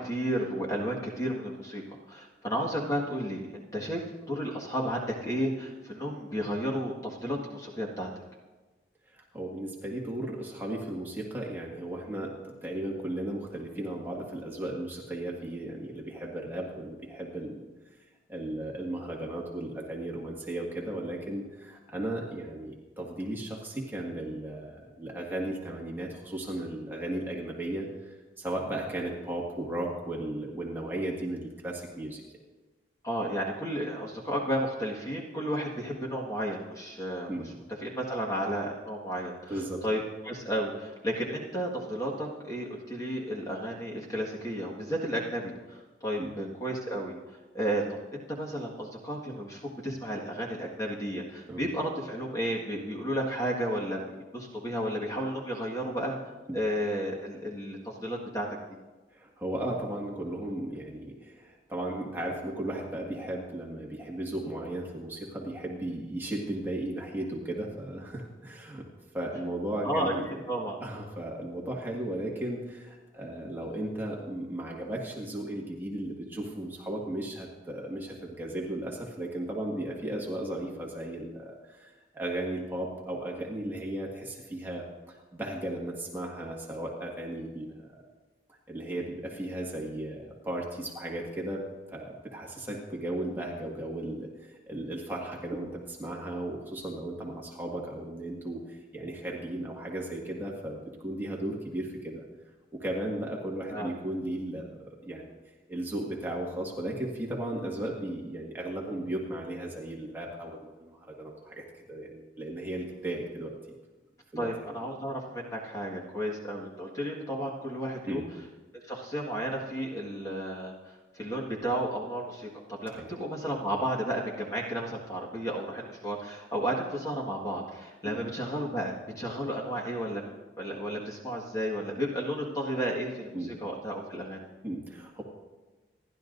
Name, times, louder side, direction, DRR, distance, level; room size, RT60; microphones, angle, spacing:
voice 1, 0.0-1.8 2.1-4.0 4.3-8.1 33.0-37.3 37.8-56.2 56.5-58.5 69.8-70.8 103.7-104.0 114.4-118.2 118.7-134.4, equal, 20° left, -3 dB, 1.7 m, -33 dB
voice 2, 9.1-17.7 18.3-32.2 37.3-37.6 39.5-39.9 46.2-46.3 51.5-51.6 56.5-56.6 59.1-68.8 69.1-70.2 70.8-88.0 88.7-102.2 102.7-105.4 105.7-113.5 114.3-114.5 118.1-118.3 122.9-123.1 128.1-128.2 133.3-133.5 134.6-135.2, right 1 dB, 10° right, -2 dB, 1.8 m, -36 dB
28.0 x 12.0 x 2.6 m, 1.2 s
head